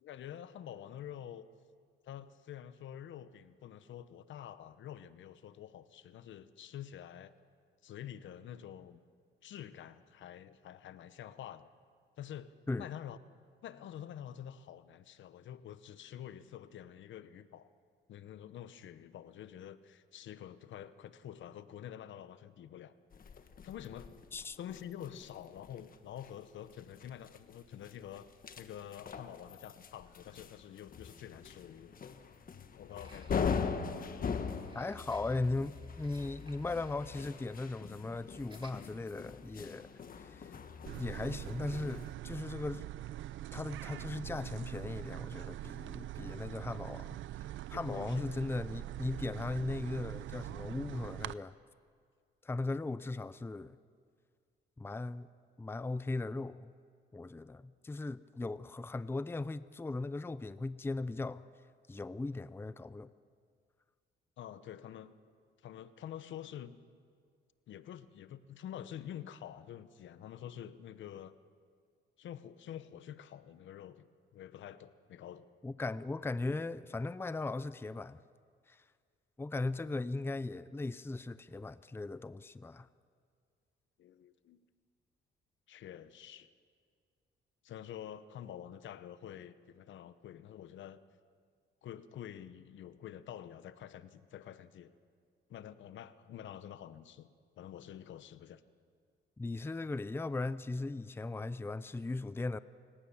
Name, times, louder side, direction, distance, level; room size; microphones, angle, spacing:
voice 1, 0.0-1.5 2.0-7.3 7.8-9.0 9.4-11.7 12.2-13.2 13.6-17.7 18.1-22.9 23.6-24.1 24.6-28.3 28.6-31.9 32.8-33.8 47.7-48.2 64.4-65.1 65.6-66.8 67.7-71.3 72.2-75.5 84.0-84.6 85.7-86.5 87.6-91.0 91.8-94.9 95.5-98.6 99.6-99.7, left 10 dB, 70° left, 1.0 m, -48 dB
sound 1, 23.1-42.1, left 6 dB, 45° left, 1.4 m, -42 dB
sound 2, 29.2-29.3 29.8-29.9 32.8-33.7 34.6-37.3 37.6-37.8 38.4-38.8 39.3-39.4, right 3 dB, 25° right, 2.1 m, -62 dB
voice 2, 34.7-39.9 40.2-40.5 41.0-42.8 43.5-47.1 47.7-51.5 52.4-53.8 54.8-55.3 55.6-56.7 57.1-61.4 61.9-63.1 75.6-78.2 78.7-78.8 79.4-82.9 99.4-102.6, left 3 dB, 10° left, 0.6 m, -38 dB
sound 3, 40.9-51.3, right 14 dB, 75° right, 0.5 m, -43 dB
29.0 x 17.5 x 7.1 m
cardioid pair, 90°, 20 cm